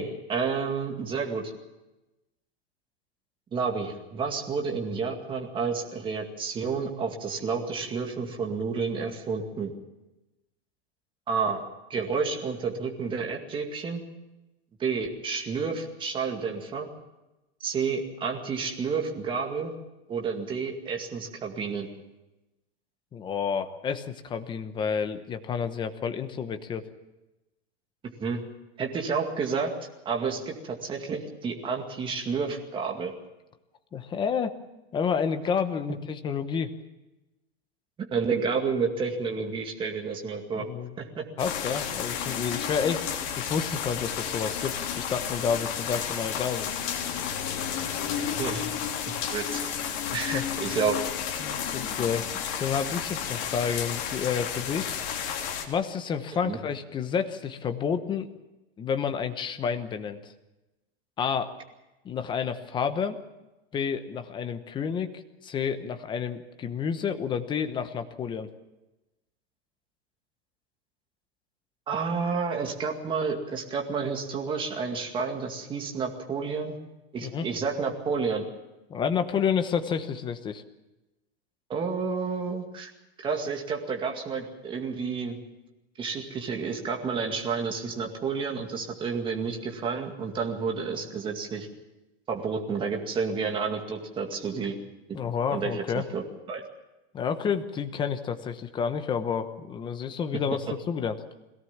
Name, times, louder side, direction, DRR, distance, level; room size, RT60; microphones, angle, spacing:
voice 1, 0.0-1.5 3.5-9.7 11.3-11.6 11.9-14.0 14.8-16.9 17.6-19.7 20.1-21.9 28.2-28.4 28.8-29.7 30.1-33.1 38.1-40.7 41.0-41.2 48.4-48.7 49.3-49.8 50.1-51.0 56.4-56.6 71.9-76.8 77.1-78.4 81.7-82.9 83.2-85.4 86.0-91.7 92.3-94.8 95.1-95.2 95.5-96.2 96.5-96.6, right 5 dB, 15° right, 2 dB, 2.2 m, -30 dB
voice 2, 23.1-26.9 33.9-34.5 34.9-36.7 40.6-40.9 41.4-43.0 43.4-46.7 50.1-50.4 51.4-52.3 52.6-54.9 55.7-58.3 58.8-60.2 61.2-61.5 62.0-63.2 63.7-68.5 77.2-77.5 78.9-80.6 95.1-96.0 97.1-101.2, left 7 dB, 15° left, 8 dB, 1.0 m, -30 dB
sound 1, 41.4-55.7, left 8 dB, 35° left, 3.0 m, -32 dB
22.0 x 17.5 x 7.3 m, 1.0 s
supercardioid pair, 165°, 32 cm